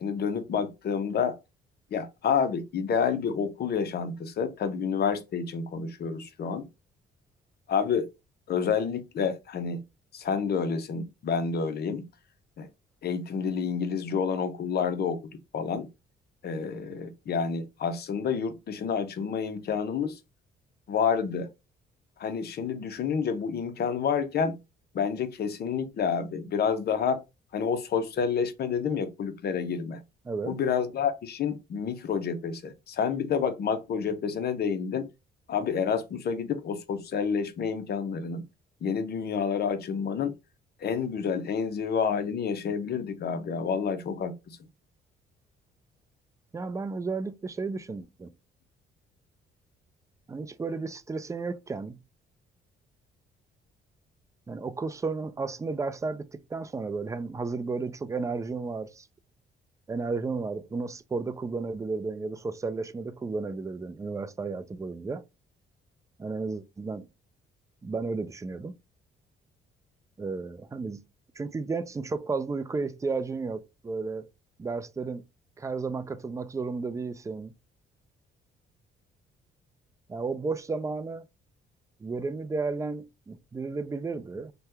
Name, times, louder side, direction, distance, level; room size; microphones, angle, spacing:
voice 1, 0.0-1.4 1.9-6.7 7.7-8.1 8.5-9.8 10.1-12.0 12.6-12.7 13.0-15.9 16.4-20.2 20.9-21.5 22.2-24.6 24.9-27.2 27.5-30.0 30.4-35.1 35.5-38.4 38.8-40.3 40.8-44.6, left 6 dB, 55° left, 0.6 m, -29 dB
voice 2, 30.3-30.6 46.5-48.3 50.3-52.0 54.5-59.1 59.9-65.2 66.2-67.1 67.8-68.7 70.2-71.0 71.4-74.3 74.6-75.2 75.6-77.5 80.1-81.2 82.0-84.5, right 4 dB, 15° right, 0.3 m, -33 dB
2.9 x 2.2 x 3.3 m
cardioid pair, 90°, 20 cm